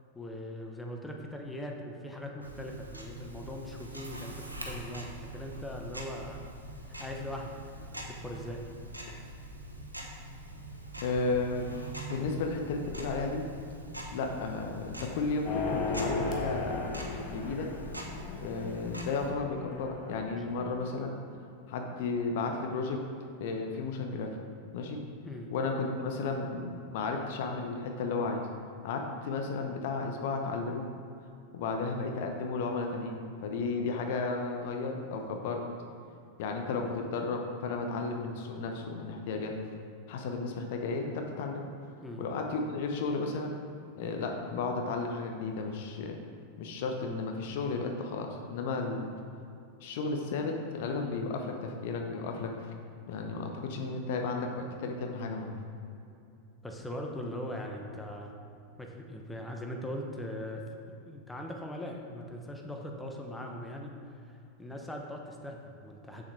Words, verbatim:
وزي ما قلت لك في ترقيات وفي حاجات مختلفه، الموضوع مش روتيني زي ما انت بتتكلم يعني، لكن انت اللي هو عايش لوحدك تكبر ازاي؟ آه، بالنسبه للحته اللي انت بتقول عليها دي، لا آه، انت كل يوم حاجه جديده، آه، ده يعتبر بيكبر. يعني مره مثلا حد بعت لي بروجكت فيه موشن جرافيك ماشي، وانا كنت مثلا ما عرفتش اعمل الحته اللي هو عايزها، قعدت مثلا بتاع اسبوع اتعلمه، وبعدها بقيت اقدمه لعملاء تانيين. فدي دي حاجه غيرت او كبرت. يعني انت لو بتتدرب، فانا بتعلم من السوق نفسه، من احتياجاته، حسب الناس محتاجه ايه انت بتتعلم. ولو قعدت يوم من غير شغل مثلا، آه، لا بقعد اتعلم حاجه جديده. مش مش شرط ان مفيش شغل يبقى انت خلاص، انما ال- الشغل الثابت غالبا بيوقف لك تفكيرك، بيوقف لك. يعني ما اعتقدش ان انت هيبقى عندك وقت تاني تعمل حاجه معينة. بس برضه اللي هو يعني انت مت- يعني زي ما انت قلت، آه، انت عندك عملاء، ما تنساش ضغط التواصل معاهم يعني. الناس ساعات بتقعد تستهبل وانت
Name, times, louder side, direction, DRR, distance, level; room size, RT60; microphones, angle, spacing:
voice 1, 0.1-6.4 6.8-8.7 20.4-20.5 25.3-25.5 42.0-42.2 56.6-58.3 58.8-60.6 61.1-66.2, left 1 dB, 5° left, 1 dB, 1.0 m, -40 dB
Tick-tock, 2.4-19.3, right 1 dB, 85° right, 1.0 m, -44 dB
voice 2, 11.0-11.7 12.1-13.4 14.1-17.7 18.4-21.1 21.7-23.0 23.4-24.4 24.7-25.0 25.5-28.5 28.8-30.8 31.5-35.7 36.4-39.5 40.1-41.7 42.2-43.6 44.0-46.2 46.6-49.1 49.8-52.7 53.1-55.6, left 3 dB, 50° left, 3 dB, 0.9 m, -33 dB
sound 1, 15.5-20.6, left 3 dB, 35° left, 1.6 m, -36 dB
7.6 x 7.1 x 4.6 m, 2.6 s
figure-of-eight pair, 90°, 0 cm